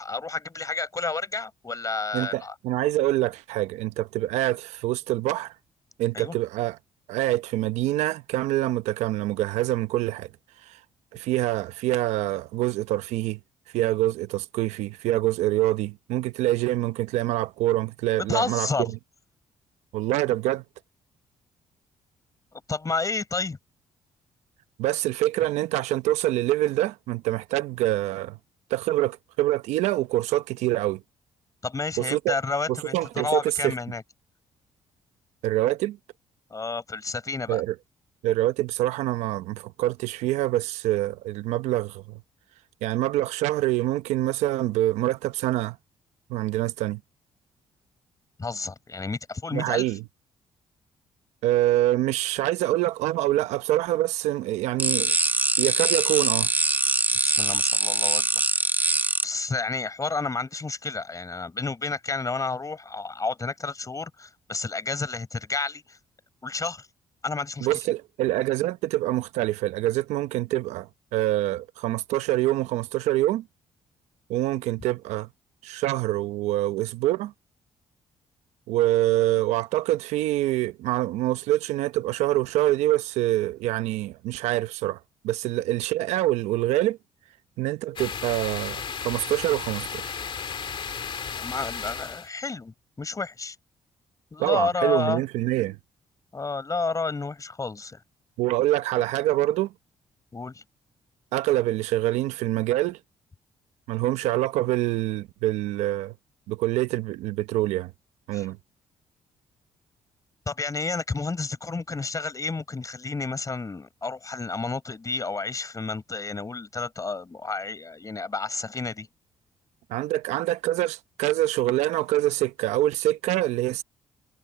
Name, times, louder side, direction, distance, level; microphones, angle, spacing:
voice 1, 0.0-2.5 6.1-6.4 18.2-18.9 22.5-23.6 31.6-34.0 36.5-37.6 48.4-49.9 57.2-58.7 59.2-66.0 66.4-66.9 67.2-67.8 91.4-93.6 94.3-95.2 96.3-98.0 100.3-100.6 108.3-108.5 110.5-119.1, left 4 dB, 30° left, 6.6 m, -31 dB
voice 2, 2.1-5.5 6.0-6.8 7.1-10.3 10.7-10.8 11.1-13.4 13.7-18.9 19.9-20.6 24.8-28.4 28.7-31.0 32.0-32.3 32.7-33.7 35.4-36.0 37.5-37.7 38.2-42.2 42.8-45.8 46.3-47.0 49.5-50.0 51.4-55.1 55.6-56.5 67.6-73.4 74.3-75.3 75.6-77.3 78.7-85.0 85.2-87.0 87.6-90.1 94.4-95.8 98.4-99.7 101.3-103.0 103.9-106.1 106.5-107.9 108.3-108.6 119.9-123.8, right 15 dB, 90° right, 0.9 m, -25 dB
sound 1, 54.8-59.2, right 2 dB, 15° right, 1.2 m, -23 dB
sound 2, 88.0-92.3, left 6 dB, 45° left, 1.9 m, -34 dB
supercardioid pair, 70°, 11 cm